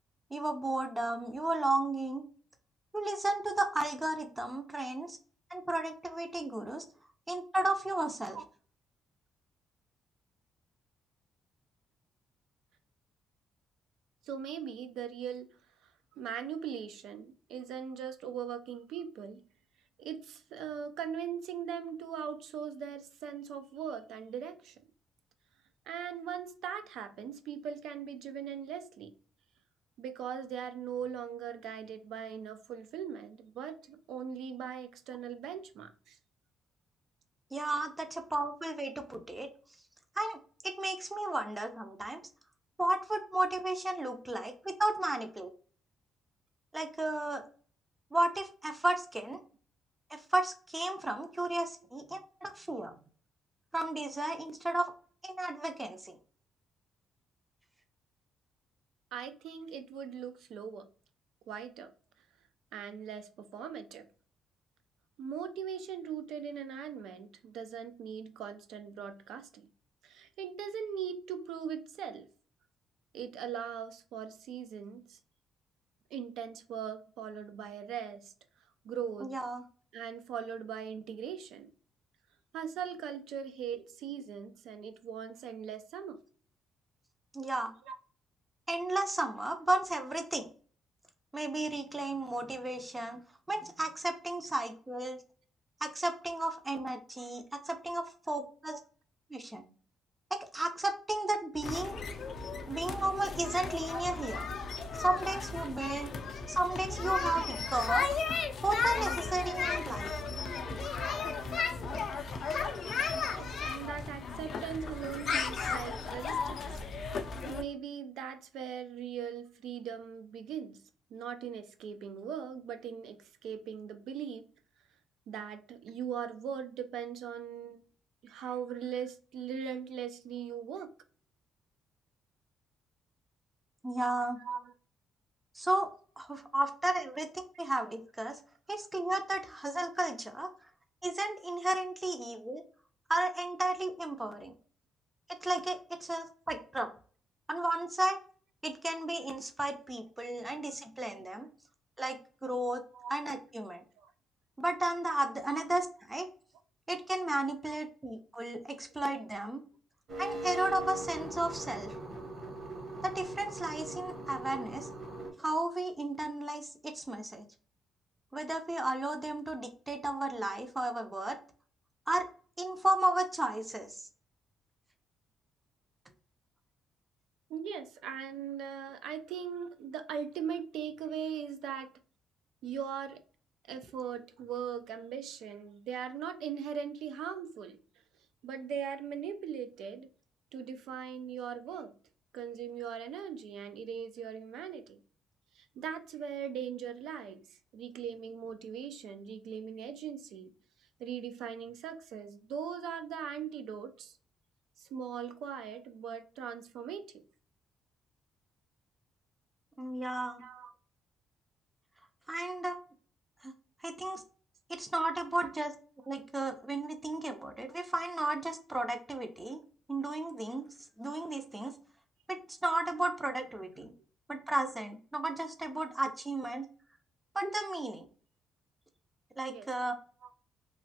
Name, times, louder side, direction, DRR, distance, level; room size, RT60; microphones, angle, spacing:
voice 1, 0.3-2.3 2.9-5.2 5.5-6.8 7.3-8.4 37.5-39.5 40.2-40.4 40.6-42.2 42.8-45.5 46.7-47.4 48.1-49.4 50.1-52.9 53.7-54.9 55.2-56.2 79.2-79.6 87.3-87.7 88.7-90.5 91.3-93.2 93.5-95.2 95.8-98.8 99.3-99.7 100.3-102.0 102.7-104.5 104.9-106.1 106.5-108.1 108.6-110.1 133.8-134.4 135.5-135.9 136.2-138.4 138.7-140.5 141.0-142.6 143.1-144.5 145.4-146.9 147.5-148.2 148.6-151.5 152.0-152.8 153.1-153.8 154.6-156.3 156.9-159.6 160.2-161.9 163.0-164.9 165.4-167.4 168.3-171.4 172.1-172.3 172.6-174.1 209.8-210.4 212.3-212.8 213.4-213.5 213.8-214.2 214.7-215.7 216.1-219.6 219.9-220.6 221.0-221.7 222.3-223.9 224.3-226.7 227.3-228.0 229.4-229.9, right 2 dB, 15° right, 6 dB, 0.4 m, -33 dB
voice 2, 14.2-15.5 16.2-19.4 20.0-24.8 25.9-29.1 30.0-36.2 59.1-60.8 61.5-61.9 62.7-64.1 65.2-69.7 70.0-72.3 73.1-75.2 76.1-78.3 78.8-79.3 79.9-81.7 82.5-86.2 87.9-88.0 98.7-98.8 106.0-106.1 113.4-116.8 117.4-120.8 121.1-124.5 125.3-127.8 128.2-130.9 134.4-134.7 152.9-153.2 154.0-154.1 155.5-155.6 177.5-181.9 182.6-183.2 183.7-187.8 188.4-190.1 190.5-191.9 192.3-195.0 195.6-197.4 197.7-200.5 201.0-204.1 204.8-207.2 210.4-210.7 215.4-215.5 229.5-229.7 230.2-230.3, right 8 dB, 85° right, 9 dB, 0.3 m, -40 dB
sound 1, 101.6-117.6, left 5 dB, 55° left, 0.4 m, -35 dB
sound 2, 160.1-165.3, right 2 dB, 45° right, 0.9 m, -41 dB
3.0 x 2.3 x 2.7 m, 0.41 s
cardioid pair, 90°, 0 cm